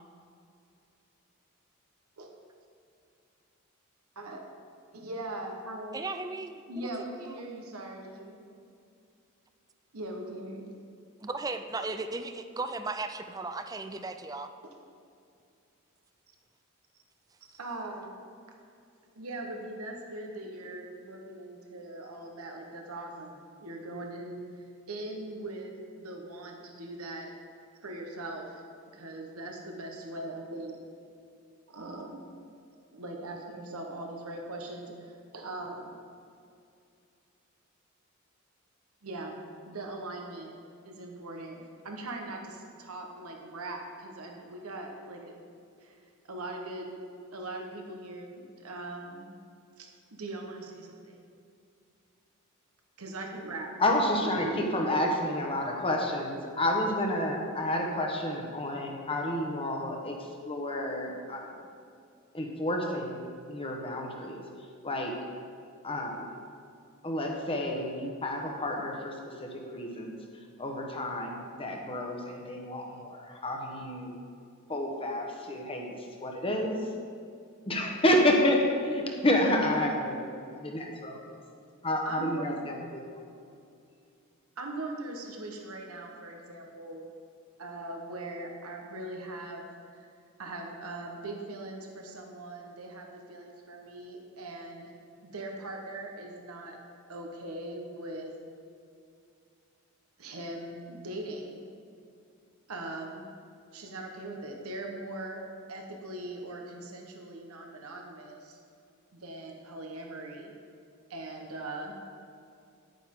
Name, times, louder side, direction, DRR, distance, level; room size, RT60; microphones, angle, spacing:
voice 1, 4.9-6.0 6.7-8.4 9.9-10.9 14.6-14.7 16.9-17.0 17.5-18.2 19.1-24.4 24.9-27.3 27.8-28.6 28.9-30.8 31.7-32.2 32.9-35.9 39.0-39.4 39.6-40.5 40.8-45.3 45.8-45.9 46.3-47.0 47.3-49.3 49.8-51.2 53.0-53.7 54.2-54.6 82.0-83.0 84.6-87.1 87.6-90.1 90.4-94.9 95.2-96.8 97.1-98.3 100.2-101.6 102.7-103.2 103.7-105.4 105.7-108.6 109.1-110.5 111.1-111.9, right 2 dB, 90° right, 2 dB, 1.2 m, -40 dB
voice 2, 5.9-6.9 7.2-7.3 11.2-14.5, right 3 dB, 15° right, 8 dB, 0.4 m, -36 dB
voice 3, 53.8-60.2 60.4-61.5 62.3-64.4 64.8-65.1 65.8-66.4 67.0-70.1 70.6-74.1 74.7-76.8 77.6-80.2 80.6-81.2 81.8-83.2, left 1 dB, 25° left, 1 dB, 1.2 m, -30 dB
10.0 x 9.1 x 3.8 m, 2.4 s
head